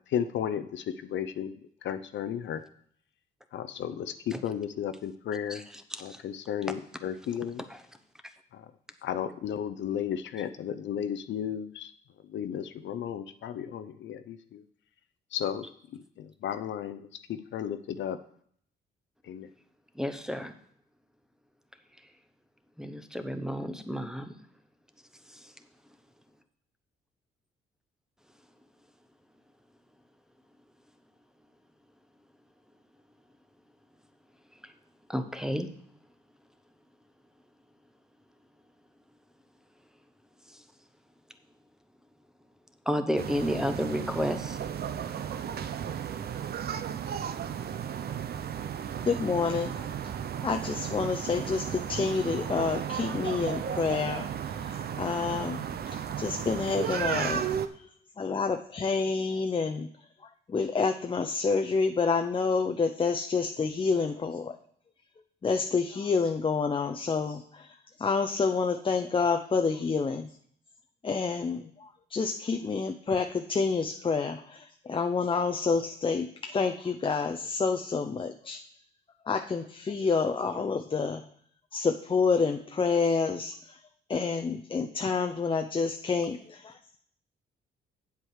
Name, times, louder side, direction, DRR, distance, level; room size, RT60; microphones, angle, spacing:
voice 1, 0.1-1.6 1.8-2.6 3.5-5.6 6.0-7.6 8.5-8.7 9.0-11.9 12.3-14.6 15.3-15.7 15.9-18.2 19.2-19.5, left 9 dB, 65° left, 12 dB, 0.6 m, -34 dB
voice 2, 5.5-6.2 7.7-7.8 20.0-20.5 22.8-24.4 25.3-25.5 35.1-35.7 40.5-40.6 42.9-44.6, equal, 5° right, 8 dB, 0.9 m, -32 dB
sound 1, 43.2-57.7, right 8 dB, 50° right, 0.6 m, -34 dB
voice 3, 49.0-49.9 50.4-57.5 57.7-57.9 58.2-59.9 60.2-64.5 65.4-70.3 71.0-78.6 79.2-81.2 81.7-83.8 84.1-87.0, left 5 dB, 25° left, 5 dB, 0.6 m, -28 dB
8.2 x 7.8 x 4.8 m, 0.63 s
cardioid pair, 90°, 20 cm